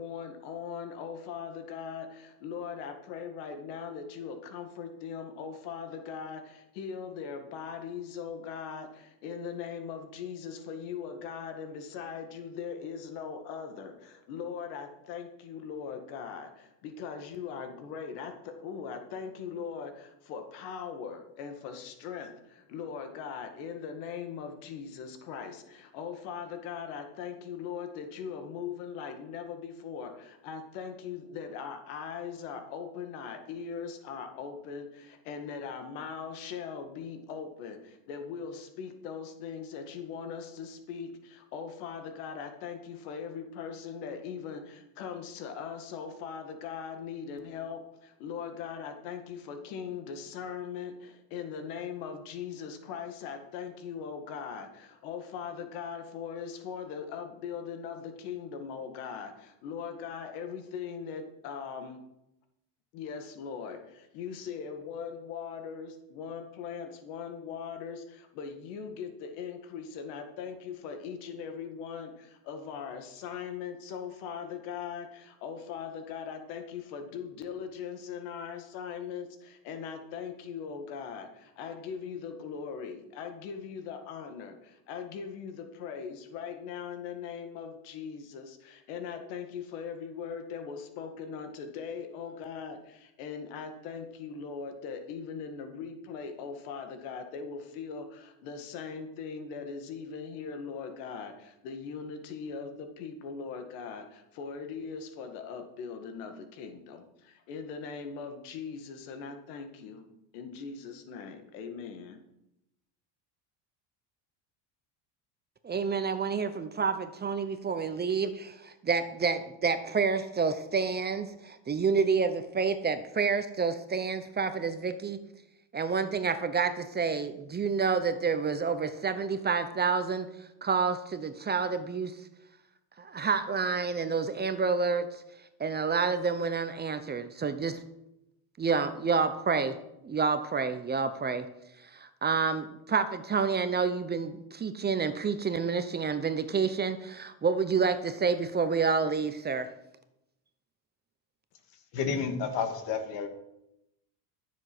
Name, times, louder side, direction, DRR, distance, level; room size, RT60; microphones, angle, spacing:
voice 1, 0.0-62.0 62.9-110.0 110.3-112.2, left 6 dB, 90° left, 6 dB, 1.9 m, -40 dB
voice 2, 115.6-125.2 125.7-130.3 130.6-132.1 133.0-135.1 135.6-137.8 138.6-139.7 140.0-141.4 141.8-149.7, right 5 dB, 20° right, 10 dB, 0.8 m, -29 dB
voice 3, 151.9-153.3, left 6 dB, 60° left, 7 dB, 2.1 m, -30 dB
12.5 x 7.2 x 6.1 m, 0.86 s
cardioid pair, 125°, 46 cm